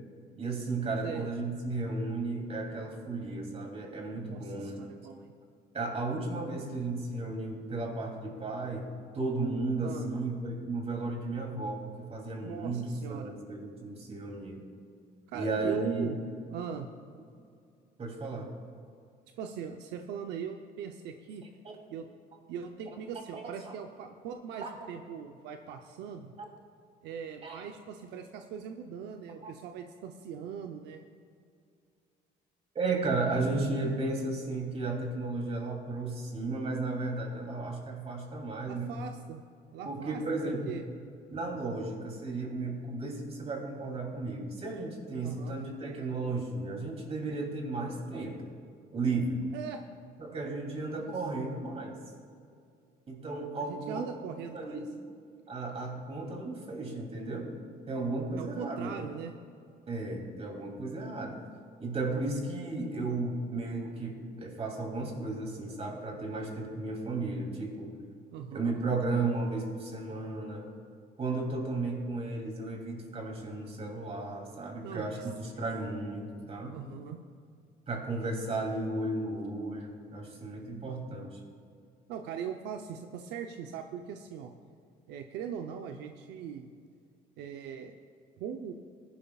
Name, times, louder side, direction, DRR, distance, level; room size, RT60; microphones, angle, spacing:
voice 1, 0.4-4.8 5.7-8.9 9.1-14.6 15.3-16.1 18.0-18.5 23.3-23.7 24.6-24.7 27.4-27.6 29.4-29.5 32.7-38.9 39.8-40.8 41.3-48.4 48.9-49.4 50.2-52.0 53.1-54.0 54.5-54.9 55.5-57.5 57.9-58.9 59.9-61.4 61.8-67.9 68.5-70.7 71.2-76.8 77.9-81.4, right 3 dB, 35° right, 0 dB, 2.9 m, -34 dB
voice 2, 4.2-5.3 9.8-10.1 12.4-13.3 15.3-16.2 16.5-16.9 19.4-21.4 21.9-22.1 22.5-26.3 27.0-31.0 38.7-39.4 39.7-40.9 45.2-45.6 49.5-49.8 50.9-51.1 53.6-54.9 58.4-59.3 68.3-68.7 74.8-75.3 76.7-77.2 80.9-81.2 82.1-84.5 85.1-86.7 87.4-87.9 88.4-88.7, right 7 dB, 85° right, 5 dB, 0.7 m, -40 dB
19.5 x 11.5 x 2.4 m, 2.3 s
cardioid pair, 110°, 17 cm